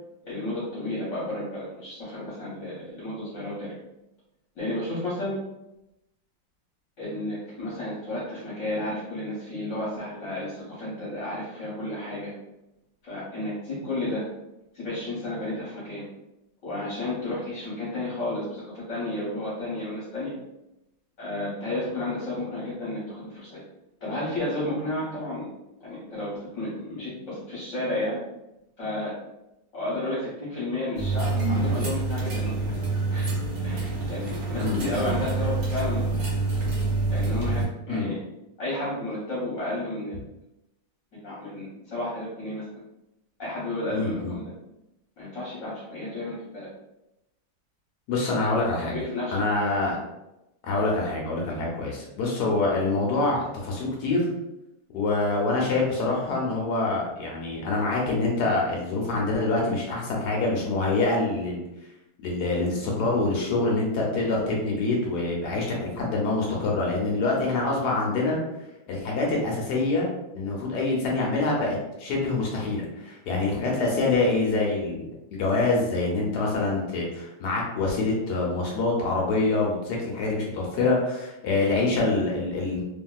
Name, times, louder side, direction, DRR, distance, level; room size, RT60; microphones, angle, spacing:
voice 1, 0.2-3.7 4.5-5.4 7.0-12.3 13.0-14.3 14.7-16.0 16.6-20.3 21.2-23.6 24.0-25.5 25.8-28.2 28.8-29.1 29.7-32.7 33.1-33.3 33.6-36.3 37.1-38.2 38.6-40.2 41.1-42.6 43.4-44.4 45.2-46.7 48.9-49.7, left 1 dB, 50° left, -8 dB, 1.1 m, -32 dB
sound 1, 31.0-37.6, right 3 dB, 60° right, 0.8 m, -27 dB
voice 2, 43.9-44.4 48.1-48.9 49.3-50.0 50.6-54.3 54.9-61.6 62.2-68.4 68.9-70.1 70.3-82.8, left 3 dB, 70° left, -2 dB, 1.1 m, -25 dB
2.8 x 2.6 x 2.3 m, 0.90 s
omnidirectional pair, 2.0 m